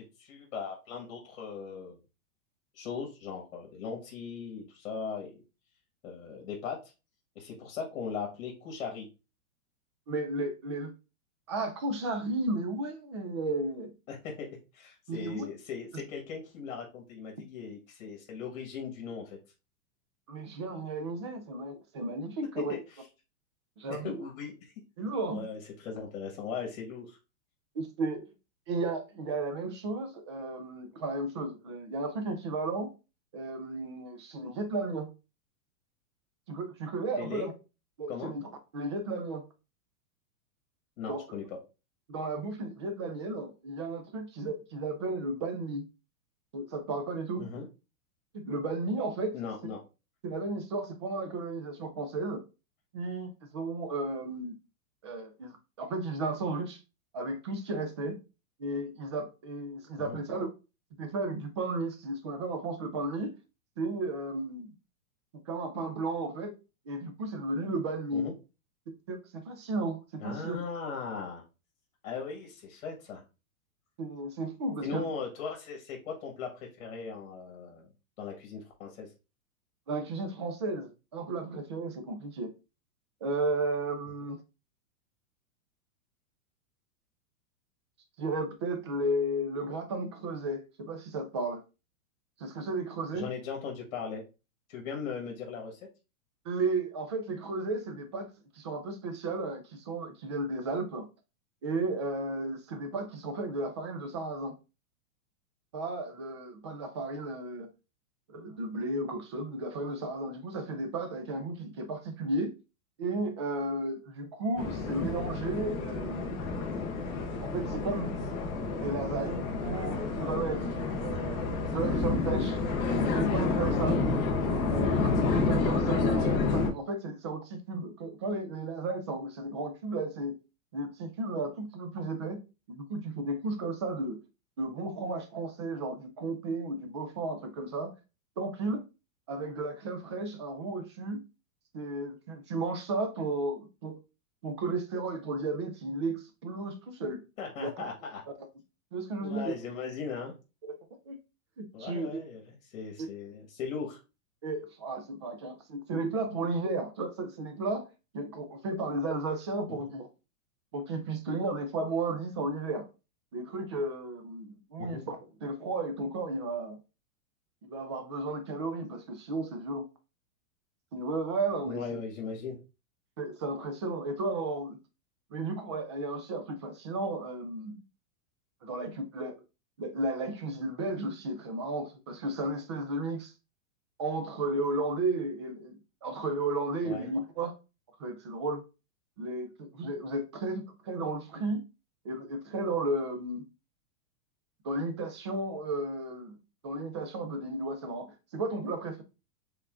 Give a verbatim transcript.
dessus, bah, plein d'autres, heu, choses, genre, heu, des lentilles et tout ça et heu, des pâtes et c'est pour ça qu'on l'a appelé Kuchari. Mais les les ah, Konchari, mais ouais! Mais oui! C'est c'est c'est quelqu'un qui me l'a raconté. Il m'a dit qu'il que c'est c'est l'origine du nom, en fait. Mais je viens de réaliser, c'est ma c'est magnifique comme référence. J'avoue, Oui, c'est lourd. ouais, c'est très intéressant. Ouais, c'est lourd. Et c'est il y a il y a la même chose, hem, enfin la même chose, heu, il y a un truc équivalent, hem, chez les Vietnamiens. Tu co tu connais un Chez peu la les? ouais, chez les Comment? les Vietnamiens. Non, je Dans connais pas. dans la bouffe vietnamienne, il y a un truc qu'ils a qu'ils appellent le banh mi. Donc ça te parle pas du Mmh tout? mh. Le banh mi, en fait, Non, c'est non. c'est la même histoire, c'est pendant la colonisation française. Ils ont, hem, heu, ils en fait, ils faisaient un sandwich avec tout ce qui restait et ils app et ils Mmh appelaient mh. ça le c'était fait avec du pain de mie, c'est ce qu'on appelle en France le pain de mie. C'est, hem, comme un pain blanc, en fait et du coup, c'est devenu le banh Mmh mi. mh. C'est c'est c'est fascinant, c'est fascinant. Ah! Ah oui, c'est chouette ça. C'est c'est fou parce que Sinon, heu, toi, c'est c'est quoi ton plat préféré en, heu, dans la cuisine française? dans la cuisine française, un plat préféré, c'est compliqué. Mmh mh. Hem je dirais peut-être les le gratin de creusets, je sais pas si ça te parle? Tu sais ce que c'est les J'en creusets? ai déjà entendu parler. Tu veux bien me me dire la recette? Les en fait, les creusets, c'est des pâtes qui sont un peu spéciales, qui sont qui viennent des Alpes et heu, c'est des pâtes qui sont faites avec de la farine de sarrasin. Pas de pas de la farine, heu heu, de blé ou quoi que ce soit, de la farine de sarrasin. Du coup, ça fait des pâtes avec un goût qui qui est particulier et heu, du coup, c'est mélangé, heu, en fait, c'est comme des lasagnes, ça va être de la crème fraîche, des trucs comme ça, des trucs comme ça. En fait, c'est c'est en petits cubes. Quand quand les les lasagnes, c'est en c'est des grands cubes, là, c'est des petits cubes, mais un tout petit peu plus épais. Et du coup, tu fais des couches comme ça de de bon fromage français, genre du comté ou du beaufort, un truc comme ça. Tu empiles avec de la crème fraîche, un roux au-dessus. C'est tu tu manges ça, ton ton ton cholestérol et ton diabète, il explose tout seul. Il y a pas tu vois ce que je veux dire? Ouais, j'imagine, hein. Ouais, Tu ouais, c'est c'est c'est lourd. Et ah, c'est pas qu'un c'est c'est les plats pour l'hiver, tu vois? Ça, c'est des plats que qu'on fait par les Alsaciens Mmh pour mh. pour pour qu'ils puissent tenir des fois moins dix en hiver. Des trucs, hem, où Mmh il mh. faut que tu aies froid et ton corps, il va il va avoir besoin de calories parce que sinon c'est violent. Ouais, ouais, non, mais Ouais, c'est ouais, j'imagine. c'est c'est impressionnant. Et toi, en mais du coup, ouais, il y a aussi un truc fascinant, hem, dans la cu la la la la cuisine belge aussi est très marrante parce que c'est un espèce de mix entre les Hollandais et et entre les Hollandais et les Ouais. Lillois. En fait, c'est drôle. Les vous êtes vous êtes très très dans le frit et et très dans le, mmh, dans l'imitation, heu, dans l'imitation un peu des Lillois, c'est marrant. C'est quoi ton plat préféré?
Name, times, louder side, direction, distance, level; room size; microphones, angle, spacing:
voice 1, 0.0-2.0 2.7-5.4 6.0-6.8 7.3-9.1 14.1-19.4 22.7-22.8 23.9-24.5 25.3-27.2 37.2-37.5 38.1-38.3 41.0-41.4 47.4-47.7 49.3-49.8 60.0-60.2 68.1-68.3 70.2-71.4 72.0-73.2 74.8-77.9 78.2-79.1 93.1-94.3 94.7-95.8 123.6-124.1 147.4-148.2 149.2-150.4 151.7-154.0 159.7-159.9 164.8-165.0 171.6-172.6 186.8-187.1, left 5 dB, 50° left, 1.4 m, -39 dB
voice 2, 10.1-10.9 11.5-13.9 15.1-15.5 20.3-22.8 23.8-24.2 25.0-25.4 27.7-28.2 28.7-32.9 33.3-35.1 36.5-37.5 38.0-38.5 38.7-39.5 41.1-41.2 42.1-45.9 46.5-47.5 48.3-49.3 50.2-52.4 52.9-54.6 55.0-56.8 57.1-58.2 58.6-60.5 61.0-63.3 63.8-64.7 65.5-66.5 66.9-68.3 68.9-70.6 74.0-75.1 79.9-82.5 83.2-84.4 88.2-91.6 92.4-93.3 96.4-98.3 98.5-101.1 101.6-104.5 105.7-107.7 108.3-112.5 113.0-116.6 117.4-118.1 118.8-120.7 121.0-122.6 123.1-123.9 124.7-130.3 130.7-132.4 132.7-134.2 134.6-137.9 138.4-138.8 139.3-141.2 141.7-144.0 144.4-147.2 147.6-147.7 148.9-149.5 150.6-150.8 151.1-151.2 151.6-152.2 153.0-153.1 154.4-157.9 158.1-160.1 160.7-162.9 163.3-166.8 167.7-169.9 170.9-171.8 173.2-174.8 175.3-177.8 178.6-179.4 179.8-183.3 184.0-187.5 188.0-188.6 189.2-191.6 192.0-193.4 194.6-196.4 196.6-199.0, right 2 dB, 25° right, 0.3 m, -34 dB
sound 1, 114.6-126.7, left 3 dB, 20° left, 0.6 m, -29 dB
5.4 x 3.6 x 2.4 m
supercardioid pair, 160°, 42 cm